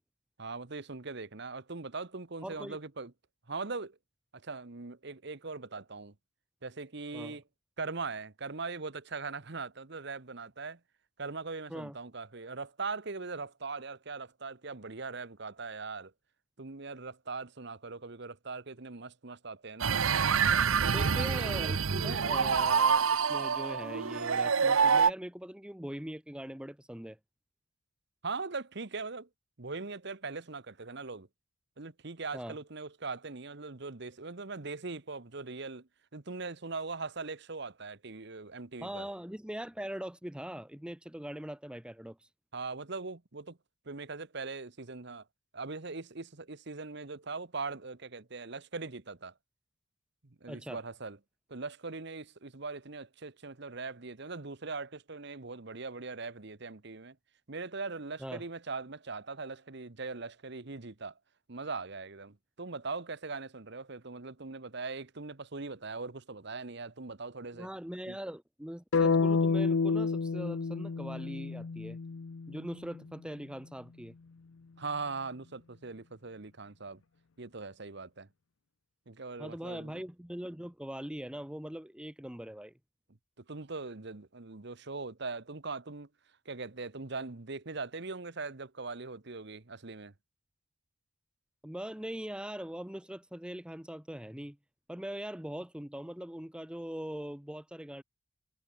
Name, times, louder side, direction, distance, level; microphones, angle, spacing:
voice 1, 0.4-3.1 3.5-4.0 4.3-6.1 6.6-7.4 7.8-10.8 11.2-16.1 16.6-19.9 20.7-21.3 28.2-29.3 29.6-31.3 31.8-39.1 42.5-43.6 43.9-45.2 45.5-49.3 50.2-51.2 51.5-57.2 57.5-61.1 61.5-67.7 68.1-68.2 74.8-77.0 77.4-78.3 79.1-80.0 83.4-86.1 86.4-90.1, right 4 dB, 55° right, 1.2 m, -40 dB
voice 2, 2.4-2.8 7.1-7.4 11.7-12.0 20.8-27.2 32.3-32.6 38.8-42.3 50.5-50.8 58.2-58.4 67.5-72.0 72.5-74.1 79.4-82.7 91.6-94.6 94.9-98.0, equal, 5° right, 0.7 m, -41 dB
sound 1, 19.8-25.1, right 6 dB, 80° right, 0.8 m, -26 dB
sound 2, 68.9-73.0, left 4 dB, 70° left, 0.6 m, -29 dB
head